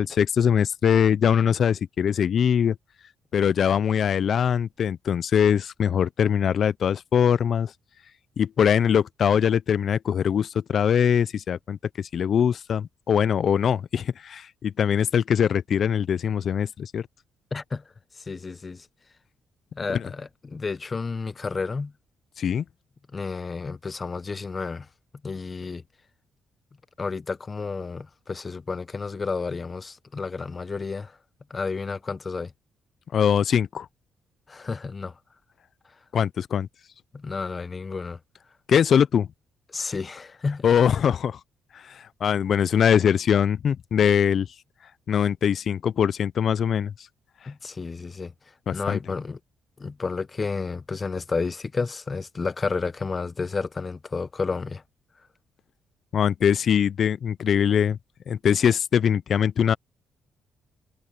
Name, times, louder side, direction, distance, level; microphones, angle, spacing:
voice 1, 0.0-2.8 3.3-7.7 8.4-17.1 19.9-20.0 22.4-22.6 33.1-33.9 36.1-36.7 38.7-39.3 40.6-41.4 41.7-44.5 45.1-46.9 48.7-49.0 56.1-58.0 58.3-59.7, left 8 dB, 55° left, 0.4 m, -22 dB
voice 2, 17.5-17.8 18.1-18.9 19.7-21.9 23.1-24.9 25.2-25.8 27.0-31.2 31.5-32.5 34.5-35.2 37.1-38.2 39.7-40.7 47.5-48.3 48.7-49.4 49.8-54.8, left 4 dB, 30° left, 1.1 m, -31 dB
cardioid pair, 90°, 0 cm